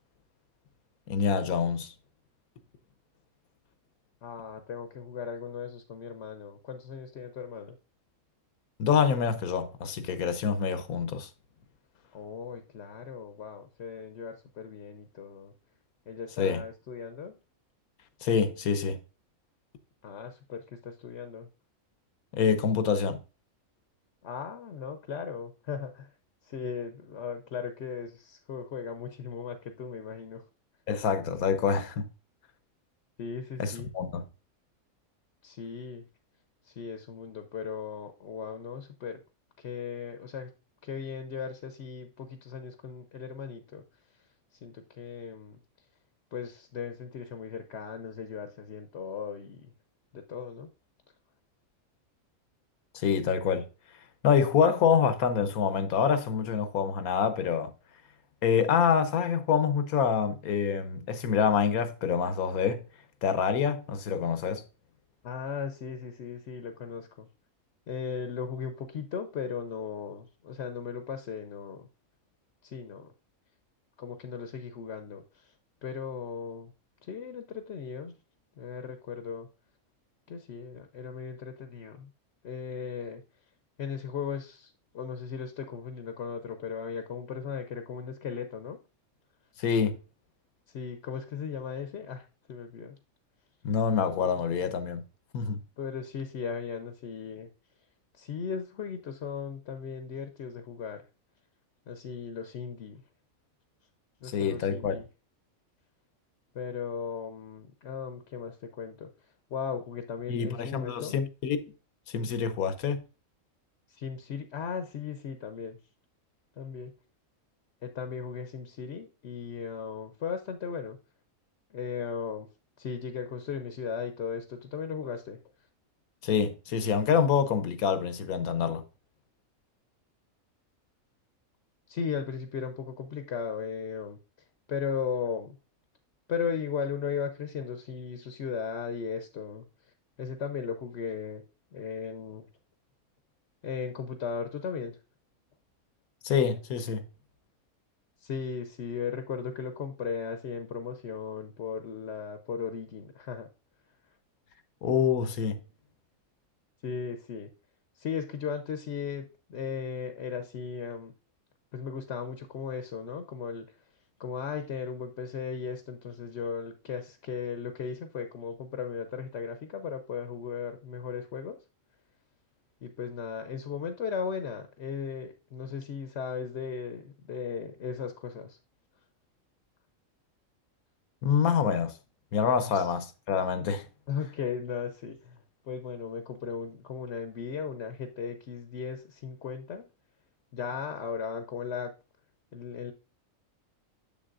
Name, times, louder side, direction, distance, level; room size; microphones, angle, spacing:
voice 1, 1.1-1.9 8.8-11.3 16.4-16.6 18.2-19.0 22.3-23.2 30.9-32.1 33.6-34.2 52.9-53.7 54.2-57.7 58.4-62.8 63.2-64.6 89.6-90.0 93.6-95.0 95.3-95.6 104.3-105.0 110.3-111.6 112.1-113.0 126.2-128.8 146.2-147.0 154.8-155.6 181.2-181.9 182.3-183.8, left 7 dB, 85° left, 1.3 m, -26 dB
voice 2, 4.2-7.8 12.1-15.5 16.1-17.3 20.0-21.5 24.2-26.1 26.4-30.4 33.2-33.9 35.4-36.1 36.6-39.2 39.6-40.5 40.8-43.8 44.6-45.6 46.3-49.7 50.1-50.7 65.2-67.3 67.9-71.9 72.6-73.1 74.0-75.5 75.8-76.7 77.0-78.2 78.6-79.5 80.3-82.1 82.4-83.2 83.8-88.8 90.7-93.0 94.3-94.6 95.8-97.5 98.1-101.0 101.9-103.0 104.2-105.1 106.5-109.1 109.5-111.2 113.9-115.8 116.6-116.9 117.8-121.0 121.7-122.5 122.8-125.4 131.9-134.2 134.7-135.6 136.3-141.4 141.7-142.5 143.6-145.0 148.2-153.5 156.8-157.5 158.0-161.1 161.7-163.8 164.2-171.6 172.8-178.6 182.6-182.9 184.1-189.9 190.5-191.9 192.5-192.9, left 6 dB, 60° left, 0.9 m, -37 dB
7.1 x 7.0 x 2.4 m
omnidirectional pair, 1.5 m